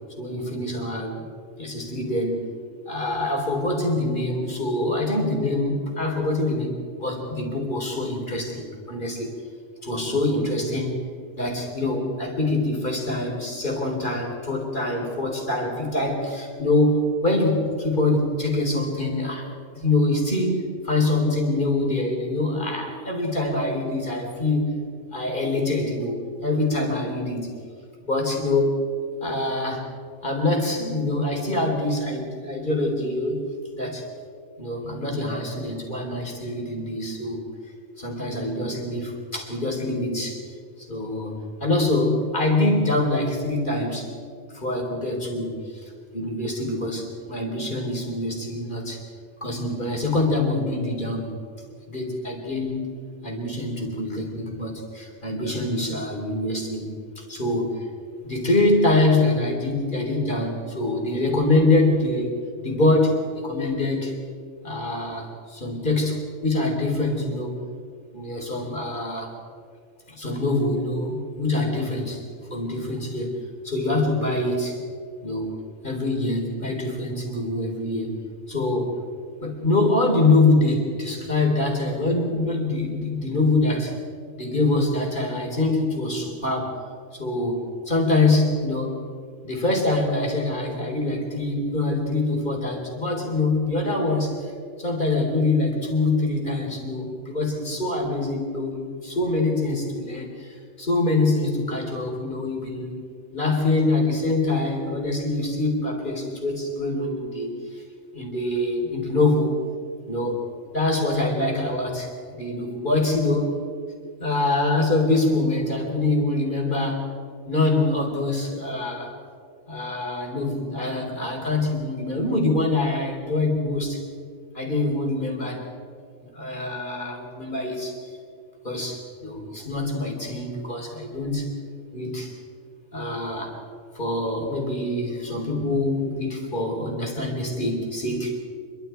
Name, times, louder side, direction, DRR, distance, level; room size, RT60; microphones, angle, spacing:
voice 1, 0.2-1.2 1.6-2.5 2.9-6.7 7.0-9.3 9.8-11.0 11.4-19.5 19.7-24.8 25.1-27.6 28.0-28.9 29.2-29.8 30.2-34.1 34.6-37.5 38.0-40.4 40.9-44.1 44.5-49.0 49.4-51.3 51.9-52.9 53.2-56.9 57.2-57.8 58.2-64.1 64.6-67.6 68.1-69.3 70.1-72.2 72.5-73.3 73.6-74.8 75.2-75.6 75.8-79.0 79.4-84.0 84.4-86.8 87.1-89.0 89.4-94.5 94.8-103.0 103.3-107.8 108.1-109.6 110.1-110.5 110.7-113.7 114.2-117.0 117.5-119.1 119.7-124.0 124.5-125.6 126.2-128.0 128.6-131.5 131.9-132.4 132.9-133.6 133.9-138.4, left 2 dB, 40° left, 1 dB, 4.2 m, -25 dB
27.5 x 23.5 x 4.6 m, 2.1 s
omnidirectional pair, 1.3 m